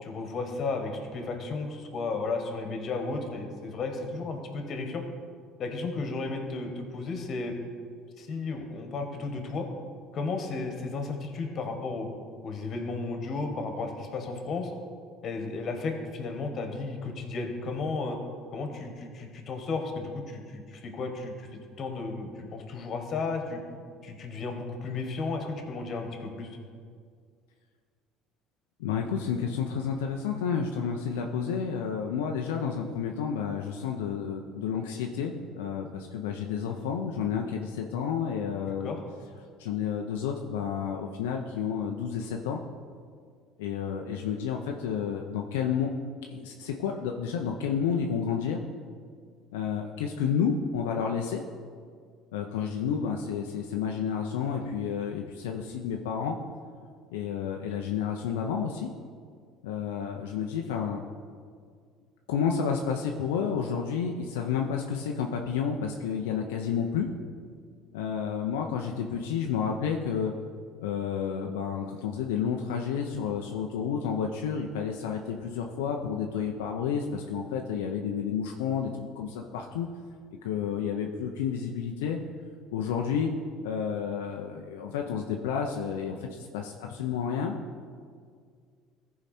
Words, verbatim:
tu revois ça avec stupéfaction, que ce soit, voilà, sur les médias ou autres et c'est vrai que c'est toujours un petit peu terrifiant. La question que j'aurais aimé te te poser, c'est si on parle plutôt de toi, comment ces ces incertitudes par rapport aux aux événements mondiaux, par rapport à ce qui se passe en France, elles elles affectent finalement ta vie quotidienne? Comment, heu, comment tu tu tu tu t'en sors? Parce que du coup, tu tu tu fais quoi? Tu tu fais tout le temps de tu penses toujours à ça? Tu tu tu deviens beaucoup plus méfiant? Est-ce que tu peux m'en dire un petit peu plus? Bah, écoute, c'est une question très intéressante, hein, je te remercie de la poser. Heu, moi déjà dans un premier temps, bah, je sens de de de l'anxiété, heu, parce que, bah, j'ai des enfants, j'en ai un qui a dix-sept ans et heu, D'accord. j'en ai, heu, deux autres, ben, au final qui ont, heu, douze et sept ans et heu et je me dis en fait, heu, dans quel monde qui c'est c'est quoi dans déjà dans quel monde ils vont grandir? Heu, qu'est-ce que nous, on va leur laisser? Heu, quand je dis «nous», ben, c'est c'est c'est ma génération et puis, heu et puis celle aussi de mes parents et heu et la génération d'avant aussi. Heu, je me dis, enfin, comment ça va se passer pour eux? Aujourd'hui, ils savent même pas ce que c'est qu'un papillon parce qu'il y en a quasiment plus. Heu, moi, quand j'étais petit, je me rappelais que, heu, ben, quand on faisait des longs trajets sur, heu, sur l'autoroute en voiture, il fallait s'arrêter plusieurs fois pour nettoyer le pare-brise parce qu'en fait, il y avait des des moucherons, des trucs comme ça de partout et qu'il y avait plus aucune visibilité. Aujourd'hui, heu, en fait, on se déplace, heu et en fait, il se passe absolument rien.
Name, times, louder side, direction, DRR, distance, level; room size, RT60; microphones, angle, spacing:
voice 1, 0.0-5.0 5.6-7.5 8.2-9.7 10.1-12.1 12.4-14.7 15.2-18.2 18.5-23.6 24.0-26.6 38.8-39.0, left 3 dB, 50° left, 4 dB, 1.5 m, -34 dB
voice 2, 28.8-39.0 39.6-42.6 43.6-45.9 46.3-48.6 49.5-51.4 52.3-56.4 57.1-58.9 59.6-61.0 62.3-67.1 67.9-70.3 70.8-78.9 79.2-79.9 80.4-82.2 82.7-83.3 83.6-87.6, left 7 dB, 90° left, 2 dB, 0.6 m, -30 dB
14.0 x 4.8 x 4.3 m, 2.1 s
supercardioid pair, 85°, 0 cm